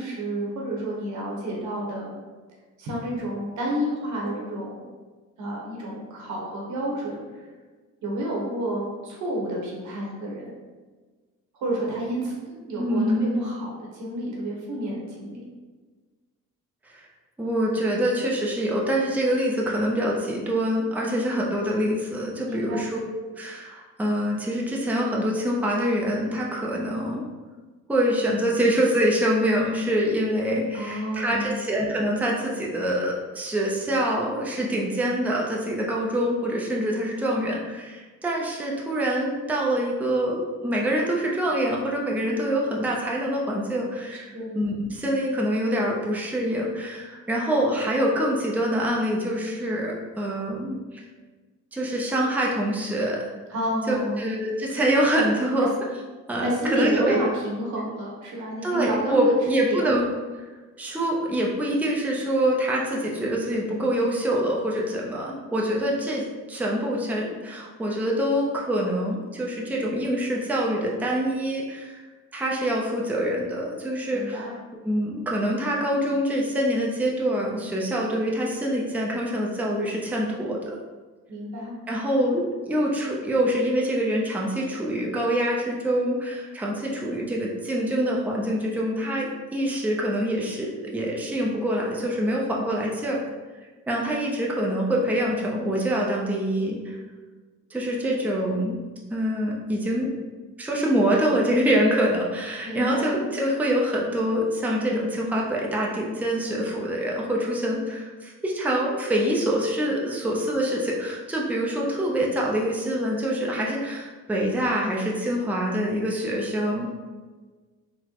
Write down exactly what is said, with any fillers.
识，或者说你了解到的，像这种单一化的这种，呃，一种考核标准，有没有过错误地评判一个人？或者说他因此有过特别不嗯。好的经历，特别负面的经历？我觉得确实是有，但是这个例子可能比较极端，而且是很多的例子。就比明白。如说，呃，其实之前有很多清华的人，他可能会选择结束自己生命，是因为他之哦。前可能在自己的学校是顶尖的，在自己的高中，或者甚至他是状元。但是突然到了一个每个人都是状元，或者每个人都有很大才能的环境，是。嗯，心里可能有点儿不适应。然后还有更极端的案例就是，呃，就是伤害同学。就是哦。之前有很多，他心他呃，可心里没能有一办法平衡了，是吧？他想找对，我不到那个支点。也不能说也不一定是说他自己觉得自己不够优秀了，或者怎么。我觉得这全部全我觉得都可能就是这种应试教育的单一，它是要负责任的。就是，明白。嗯，可能他高中这三年的阶段，学校对于他心理健康上的教育是欠妥的。明白。然后又处又是因为这个人长期处于高压之中，长期处于这个竞争的环境之中，他一时可能也是也适应不过来，就是没有缓过来劲儿。然后他一直可能会培养成我就要当第一，就是这种，呃，已经说是魔怔了这个人可能。然后明白。就就会有很多像这种清华北大顶尖学府的人会出现非常匪夷所思所思的事情。就比如说特别早的一个新闻，就是还是北大还是清华的一个学生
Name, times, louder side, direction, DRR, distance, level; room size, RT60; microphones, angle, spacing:
voice 1, 0.0-2.1 2.8-4.8 5.4-7.4 8.0-10.5 11.5-12.3 12.7-15.5 22.5-22.9 30.7-31.5 44.1-44.5 53.5-54.2 56.4-59.9 74.1-74.6 81.3-81.8 102.6-103.2, right 1 dB, 75° right, -3 dB, 1.1 m, -30 dB
voice 2, 12.8-13.5 16.8-17.1 17.4-23.1 23.4-27.2 27.9-51.0 51.7-53.2 53.9-55.7 56.3-57.2 58.6-60.1 60.3-60.4 60.8-72.1 72.3-74.5 74.8-80.8 81.9-93.2 93.9-97.0 97.7-98.8 99.1-100.1 100.6-116.9, equal, 5° right, -3 dB, 0.5 m, -25 dB
3.9 x 2.1 x 2.9 m, 1.4 s
cardioid pair, 90°, 30 cm